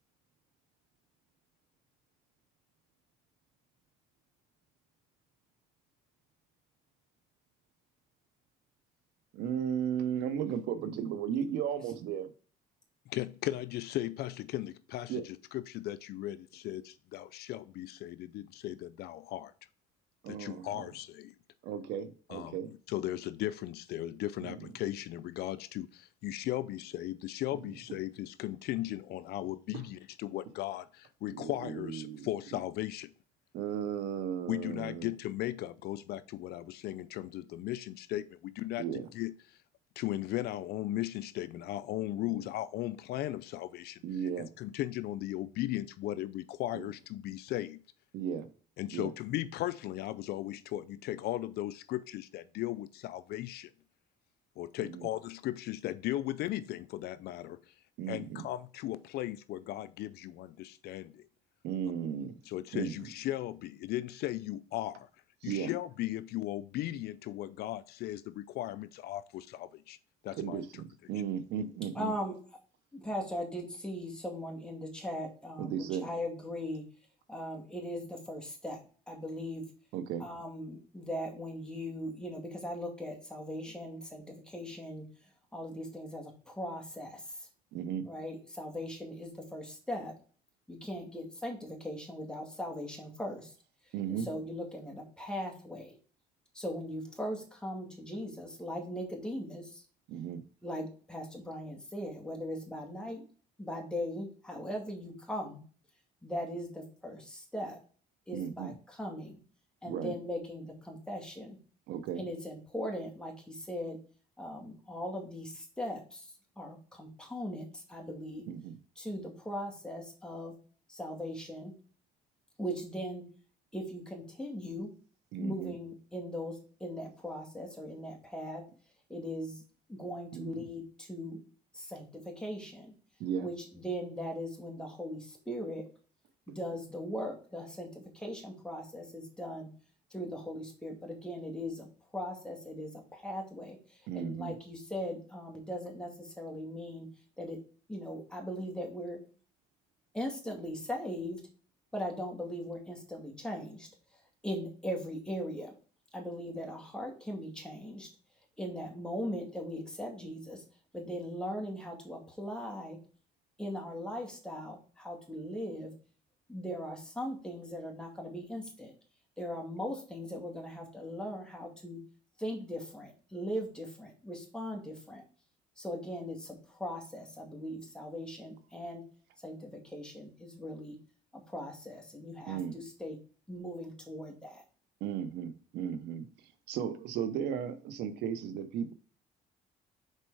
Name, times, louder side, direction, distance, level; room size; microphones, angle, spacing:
voice 1, 9.3-12.3 15.1-15.2 20.2-20.9 21.6-22.7 24.4-24.7 31.3-32.3 33.5-35.1 38.8-39.1 42.3-42.4 44.0-44.5 46.7-46.9 48.1-48.5 48.9-49.1 54.8-55.1 58.0-58.5 61.6-62.4 62.7-62.9 65.4-65.7 70.3-72.1 75.6-76.1 79.9-80.3 87.7-88.1 93.9-94.3 100.1-100.4 108.3-108.7 109.9-110.1 111.9-112.2 118.5-118.8 125.3-125.7 130.3-130.5 133.2-133.5 136.5-136.6 144.1-144.6 182.5-182.8 185.0-186.3 186.7-188.9, right 8 dB, 80° right, 0.8 m, -35 dB
voice 2, 13.1-19.5 20.3-21.3 22.3-33.1 34.5-39.6 40.0-44.0 44.4-47.8 48.8-53.7 54.6-57.6 58.1-61.2 62.5-65.1 65.4-70.0 70.2-70.6, left 14 dB, 70° left, 0.5 m, -37 dB
voice 3, 71.9-72.4 72.9-76.8 77.3-79.6 80.2-85.0 85.5-87.5 88.0-90.1 90.7-93.5 94.2-95.9 96.5-99.8 100.6-103.2 103.6-105.6 106.2-107.8 108.3-109.4 109.8-111.6 112.2-114.0 114.4-118.4 119.0-120.5 120.9-121.7 122.6-123.2 123.7-124.9 125.4-128.6 129.1-129.6 129.9-131.4 131.7-132.9 133.4-135.8 136.5-139.7 140.1-141.9 142.1-147.1 147.4-147.6 147.9-149.2 150.1-151.4 151.9-153.9 154.4-155.7 156.1-158.1 158.6-160.6 160.9-163.0 163.6-165.9 166.5-168.9 169.4-172.0 172.4-175.2 175.8-179.0 179.4-181.0 181.3-183.2 183.5-184.6, equal, 5° left, 2.2 m, -39 dB
6.6 x 4.4 x 4.8 m
cardioid pair, 110°, 17 cm